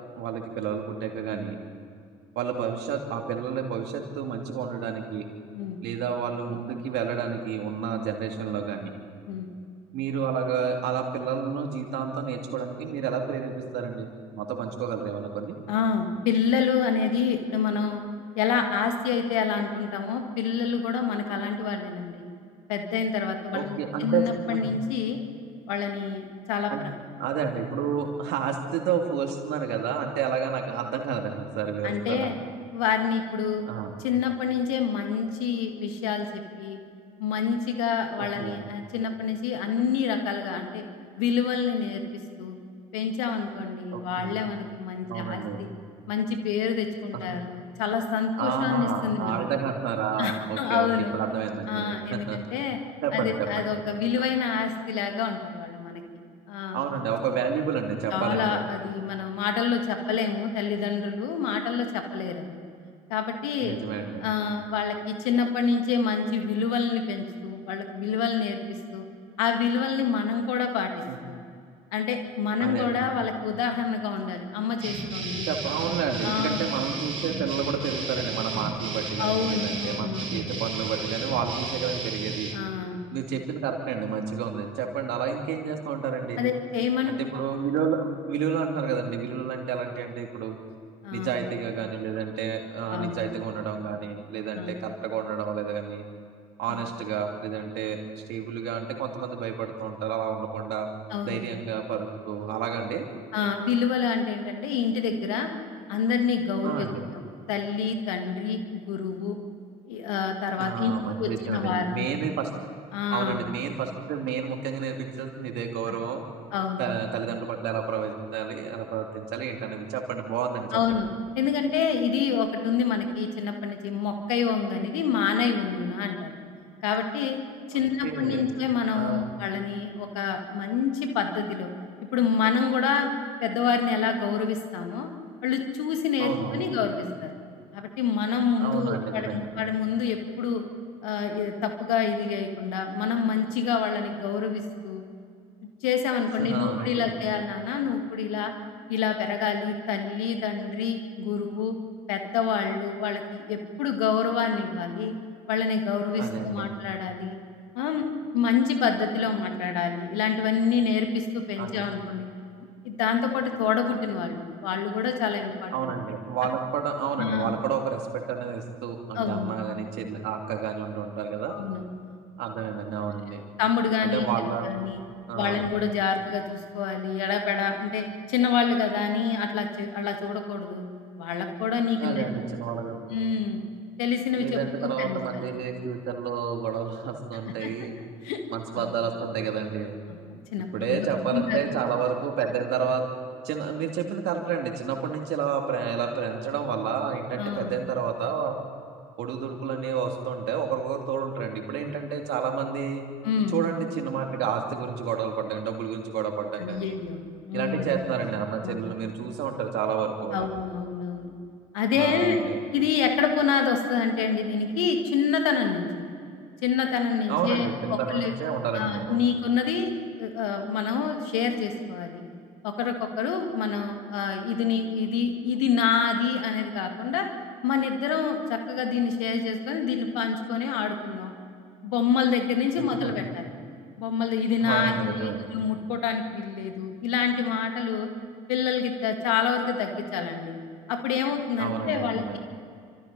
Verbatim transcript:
వాళ్ళకి పిల్లలు పుట్టాక గాని, వాళ్ళ భవిష్యత్ ఆ పిల్లల భవిష్యత్తు మంచిగా ఉండడానికి, హ్మ్. లేదా వాళ్ళు ముందుకి వెళ్ళడానికి ఉన్న జనరేషన్‌లో గాని, హ్మ్. మీరు అలాగా అలా పిల్లలను జీవితాంతం నేర్చుకోవడానికి మీరెలా ప్రేరేపిస్తారండి? మాతో పంచుకోగలరా ఏమన్నా కొన్ని? ఆ! పిల్లలు అనేది ఇప్పుడు మనం ఎలా ఆస్తి అయితే ఎలా అనుకుంటామో, పిల్లలు గూడా మనకు అలాంటి వాళ్ళేనండి. పెద్దయిన తర్వాత వాళ్ళకి ఓకే. అంటే చిన్నప్పటి ఆహా! నుంచి వాళ్ళని చాలా అన్ ప్ర అదే అండి. ఇప్పుడు ఆస్తితో పోలుస్తున్నారు గదా! అంటే ఎలాగా నాకు అర్థం కాలేదండి. ఒకసారి అంటే వివరిస్తారా? వారిని ఇప్పుడు ఆ! చిన్నప్పటి నుంచే మంచి విషయాలు చెప్పి, మంచిగా ఓకే. వాళ్ళని ఆహ్, చిన్నప్పటి నుంచి అన్ని రకాలుగా అంటే విలువల్ని నేర్పిస్తూ పెంచామనుకోండి, ఓకే. వాళ్ళే మనకి మంచి అవునండి. ఆస్తి, మంచి పేరు తెచ్చుకుంటారు. చాలా ఆహా! సంతోషాన్నిస్తుంది ఆ మనకి. విధంగా అంటున్నారా? ఓకే. ఓకే. అవును. ఇప్పుడు ఆ! అర్థమైందండి. ఎందుకంటే అది చెప్పండి. చెప్పండి. అదొక విలువైన ఆస్తిలాగా ఉంటారు వాళ్ళు మనకి. ఆ! అవునండి. ఒక వాల్యుబుల్ అండి చాలా చెప్పాలంటే. అది మనం మాటల్లో చెప్పలేము. తల్లిదండ్రులు మాటల్లో చెప్పలేరది. కాబట్టి నిజమే అండి. ఆహ్, వాళ్ళకి చిన్నప్పటి నుంచే మంచి విలువల్ని పెంచుతూ, వాళ్ళకి విలువలు నేర్పిస్తూ, ఆ విలువల్ని మనం కూడా పాటిస్తూ, హుహు. అంటే మనం అదే కూడా అండి. వాళ్ళకి ఉదాహరణగా ఉండాలి. అమ్మ చేస్తోంది. చెప్ప అవునులేండి. ఆ! ఎందుకంటే మనల్ని చూసే పిల్లలు కూడా పెరుగుతారండి. మన మాటలు బట్టి గాని, అవును. లేదంటే మనం అవును. చేసే పనులు బట్టి గాని, వాళ్ళు చూసే కదండీ పెరిగేది. ఆ! మీరు చెప్పింది కరెక్టే అండి. మంచిగా ఉంది. చెప్పండి. అలా ఇంకేం చేస్తూ ఉంటారండి? అదే చేయమని అంటే ఇప్పుడు విలువలు విలువలు అంటున్నారు గదండీ! విలువలంటే ఎలాంటియంటే ఇప్పుడు ఆ! నిజాయితీగా గాని, లేదంటే ఆహ్, అవును. నిజాయితీగా ఉండడం గాని, ఆ! లేదంటే కరెక్ట్‌గా ఉండడం లేదా గాని, ఆ! హానెస్ట్‌గా లేదంటే స్టేబుల్‌గా అంటే కొంతమంది భయపడుతూ ఉంటారు. అలా ఉండకుండా అవును. ధైర్యంగా పలుకుతూ అలాగండి? ఆ! విలువలు అంటే ఏంటంటే, ఇంటి దగ్గర అందరిని ఆ! అండి. గౌరవించటం. తల్లి, తండ్రి, గురువు ఈ ఆహ్, ఆ! తర్వాత మంచి విషయం ఇంటికొచ్చిన అండి. వారిని మెయిన్ ఫస్ట్ ఆ! అవునండి. మెయిన్ ఫస్ట్ మెయిన్ ముఖ్యంగా నేర్పించాల్సింది ఇదే గౌరవం. త అవును. తల్లిదండ్రుల పట్ల ఎలా ప్రవహించాలి, ఎలా ప్రవర్తించాలి ఏంటనేది. చెప్పండి బావుందండి అవును. చెప్పండి. ఎందుకంటే ఇది ఒకటుంది మనకి చిన్నప్పటి నుంచి "మొక్కై ఒంగనిది మానై ఉండున" అంటారు. కాబట్టి ఓకే. చిన్నప్పటి నుంచే మనం ఆ! వాళ్ళని ఒక మంచి పద్ధతిలో ఇప్పుడు మనం గూడా పెద్దవారిని ఎలా గౌరవిస్తామో, వాళ్ళు చూసి అవును. నేర్చుకొని గౌరవిస్తారు. కాబట్టి మనం ముందు అవును. వాళ్ళ నిజమే. వాళ్ళ ముందు ఎప్పుడు ఆహ్, ఎ తప్పుగా ఇది జేయకుండా మనం మంచిగా వాళ్ళని గౌరవిస్తూ చేశామనుకోండి, "నువ్విప్పుడు అవునండి. ఇలా చేయాలి నాన్న, నువ్విప్పుడు ఇలా ఇలా పెరగాలి. తల్లి, తండ్రి, గురువు, పెద్దవాళ్ళు వాళ్ళకి ఎప్పుడు గౌరవాన్నివ్వాలి. వాళ్ళని అదే గౌరవిస్తూ అండి. మాట్లాడాలి. ఆహ్, మంచి పద్ధతిలో మాట్లాడాలి. ఇలాంటివన్నీ నేర్పిస్తూ అదే. పెంచామనుకోండి. దాంతో పాటు తోడబుట్టిన వాళ్ళు, వాళ్ళు గూడా చాలా ఇంపార్టెంట్. అవునండి. అక్ వాళ్ళకి కూడా ఆ! అవునండి. వాళ్ళకి కూడా ఒక రెస్పెక్ట్ అనేది ఇస్తూ అంటే అన్న అవును. గాని, చెల్లి అక్క గాని ఉంటూ ఉంటారు గదా! అవును. అర్థమైందండి. అవునండి. తమ్ముడు అంటే గాని, వాళ్ళ చెల్లి గాని ఆ! వాళ్ళని గూడా జాగ్రత్తగా చూసుకోవాలి. ఎడాపెడా అంటే చిన్నవాళ్ళు గదా! అని అట్లా చు అలా చూడకూడదు. వాళ్ళకి కూడా నీకు అదే తె అండి. చిన్నవాళ్ళు గూడా హ్మ్. తెలిసినవి లేదంటే చెప్తూ తర్వాత మళ్ళీ పెంచాలి. ఫ్యూచర్‌లో గొడవలొస్తుంటాయి. అవును. మనస్పర్ధాలొస్తుంటాయి గదండీ! అవును. చిన్నప్పుడు ఇప్పుడే చెప్పాలంటే కొట్టుకుంటారు. చాలా వరకు పెద్దయిన తర్వాత చిన్న మీరు చెప్పింది కరెక్టే అండి. చిన్నప్పటి నుంచి ఇలా ప్ర ఇలా పెంచడం వల్ల ఆ! ఏంటంటే పెద్దయిన తర్వాత ఒడుదుడుకులనేవి వస్తుంటాయి. ఒకరికొకరు తోడుంటారండి. ఇప్పుడేంటంటే చాలామంది హ్మ్. చూడండి చిన్న మాటలకి ఆస్తి గురించి గొడవలు పడడం, డబ్బుల గురించి గొడవ పడడం గాని, అయ్యయ్యో! ఇలాంటివి హ్మ్. చేస్తున్నారండి అన్న చెల్లెలు. అవును. మీరు చూసే ఉంటారు చాలా వరకు. అవును. అవునవును. ఆ! అదే అండి. ఇది ఎక్కడ పునాదొస్తదంటే అండి దీనికి చిన్నతనం నుంచి. చిన్నతనం నుంచే అవునండి. చిన్నతనం ఒకళ్ళు నుంచే ఆ! ఉండాలండి. నీకున్నది ఆహ్, ఆహ్, మనం షేర్ చేసుకోవాలి. ఒకరికొకరు మనం ఆహ్, ఇది నీ ఇది ఇది నాది అనేది కాకుండా మనిద్దరం చక్కగా దీన్ని షేర్ చేసుకొని, దీన్ని పంచుకొని ఆడుకుందాం. బొమ్మల దగ్గర నుంచి నిజమే అండి. మొదలుపెట్టాలి. బొమ్మలు ఇది అవునండి. నాది, నిజమే. ఇది నువ్వు ముట్టుకోవటానికి వీల్లేదు. ఇలాంటి మాటలు పిల్లలకి త చాలా వరకు తగ్గించాలండి. అప్పుడేమవుతుందంటే అవునండి. నిజమే. వాళ్ళకి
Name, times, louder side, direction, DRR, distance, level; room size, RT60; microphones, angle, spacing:
voice 1, 0.2-1.5 2.4-5.2 5.8-8.9 9.9-15.5 23.5-24.2 24.5-24.7 26.7-26.8 27.2-32.3 33.7-34.0 38.2-38.6 43.9-44.4 45.1-45.7 47.1-47.2 48.4-52.5 53.0-53.8 54.2-54.3 56.7-58.6 63.6-64.3 71.1-71.2 72.6-73.2 75.5-82.5 83.1-86.4 87.1-90.6 91.1-96.0 96.6-100.9 101.2-103.1 106.6-107.0 110.6-112.5 113.1-116.2 116.8-120.8 127.7-128.5 128.9-129.3 136.2-136.6 138.6-139.4 146.4-147.1 156.2-156.7 161.6-161.8 165.7-171.5 172.4-173.4 174.0-174.7 175.3-175.6 182.0-183.0 184.4-188.0 188.5-189.9 190.7-193.1 193.4-198.6 199.2-203.0 203.5-206.9 207.5-210.5 212.0-212.6 217.3-219.2 232.8-233.1 234.6-235.4 241.6-242.4, right 7 dB, 60° right, 3 dB, 2.9 m, -30 dB
voice 2, 15.7-18.0 18.4-22.2 22.7-25.2 25.7-26.9 31.8-32.3 32.7-33.6 34.0-36.8 37.2-40.9 41.2-42.0 42.4-42.6 42.9-45.7 46.1-49.4 50.2-51.1 51.7-52.8 53.1-56.0 56.5-56.8 58.1-62.5 63.1-63.8 64.2-68.6 68.9-69.1 69.4-70.9 71.3-71.4 71.9-75.5 76.2-76.7 79.2-80.2 82.5-83.0 86.4-87.1 91.0-91.3 92.9-93.2 94.5-94.7 96.7-96.8 101.1-101.4 103.3-105.5 105.9-106.9 107.5-109.4 109.8-112.1 112.9-113.5 115.9-116.0 116.5-116.8 120.7-121.1 121.3-126.3 126.8-127.4 127.7-131.7 132.1-133.1 133.4-135.1 135.4-137.4 137.7-140.6 141.0-145.0 145.8-148.5 148.9-151.8 152.1-155.1 155.5-157.4 157.7-158.1 158.3-162.3 162.8-165.9 167.2-167.6 169.1-169.5 171.5-171.8 173.6-174.3 174.6-175.0 175.3-180.8 181.2-182.3 183.1-183.6 184.0-185.2 187.4-187.7 188.2-188.4 188.8-188.9 190.1-191.7 197.4-197.7 203.2-203.6 206.6-207.9 208.6-208.8 210.3-211.4 211.7-212.4 212.7-215.9 216.6-218.3 218.7-219.9 220.2-222.2 222.6-227.3 227.6-231.3 231.8-233.5 234.0-238.1 238.5-240.5 240.9-242.4, left 7 dB, 70° left, 6 dB, 2.2 m, -27 dB
sound 1, 74.8-82.5, right 3 dB, 30° right, 5.2 m, -33 dB
28.0 x 25.5 x 4.3 m, 2.2 s
figure-of-eight pair, 55°, 19 cm